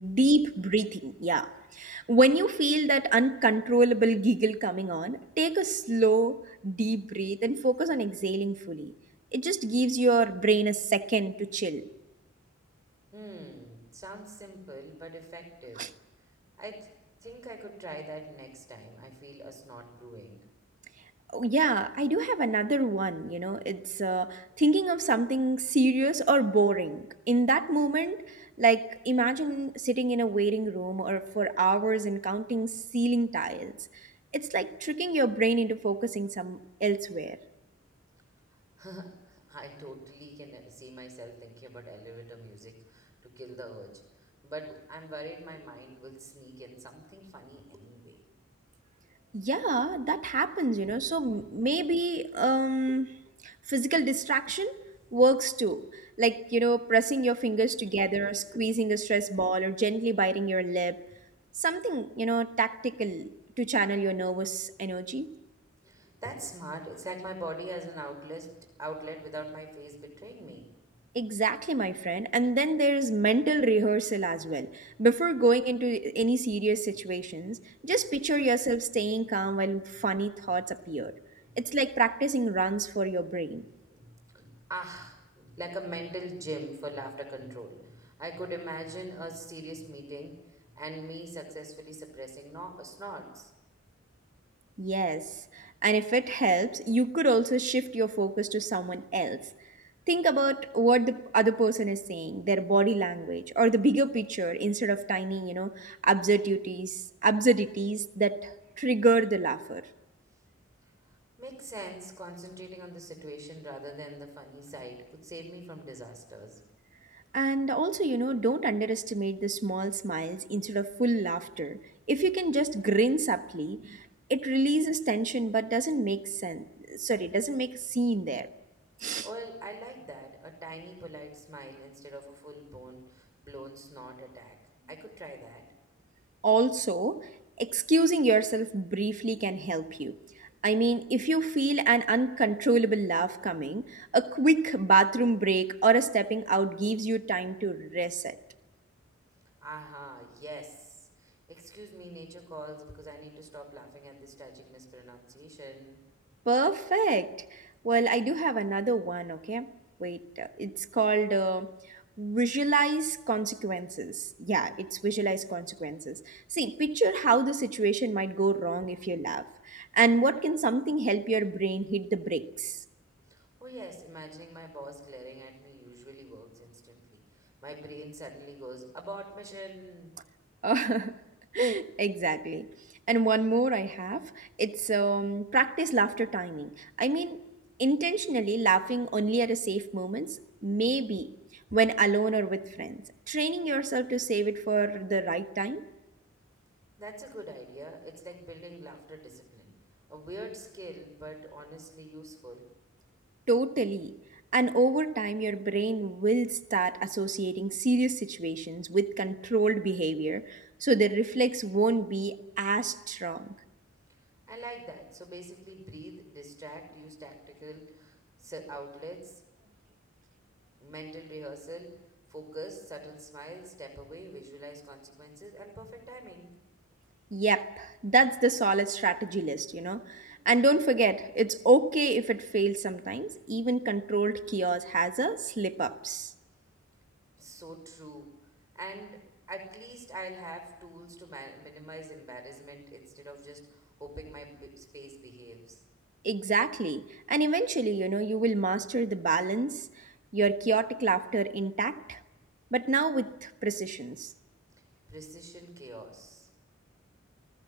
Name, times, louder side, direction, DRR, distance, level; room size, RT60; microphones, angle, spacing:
voice 1, 0.0-8.9 9.3-11.9 15.8-15.9 21.3-33.8 34.3-37.4 49.3-53.1 53.4-54.8 55.1-61.0 61.6-63.3 63.6-65.3 71.1-77.6 77.8-81.1 81.6-83.6 94.8-99.4 100.1-109.8 117.3-121.8 122.1-124.0 124.3-128.5 129.0-129.3 136.4-137.3 137.6-140.1 140.4-148.4 156.5-159.7 160.0-172.8 180.6-181.1 181.5-182.7 183.1-187.4 187.8-190.4 190.6-191.3 191.7-195.8 203.5-204.1 204.5-213.5 227.3-236.3 246.2-247.0 247.3-249.8 250.3-252.2 252.7-254.3, right 3 dB, 40° right, 9 dB, 1.3 m, -27 dB
voice 2, 13.1-15.8 16.6-16.9 17.2-20.4 38.8-48.2 50.6-50.8 51.0-51.5 52.9-53.0 53.7-53.8 58.3-58.7 65.8-68.5 68.8-70.9 74.8-74.9 77.8-77.9 81.4-81.6 83.9-93.5 111.4-116.5 129.2-134.6 134.9-135.7 149.6-150.9 151.2-156.0 173.3-180.1 197.0-199.7 200.1-202.6 214.5-218.2 218.4-219.3 220.8-221.9 222.3-226.5 237.4-238.3 238.7-239.2 239.5-245.8 255.1-256.5, right 1 dB, 15° right, 5 dB, 5.7 m, -44 dB
28.5 x 20.0 x 7.2 m, 0.98 s
head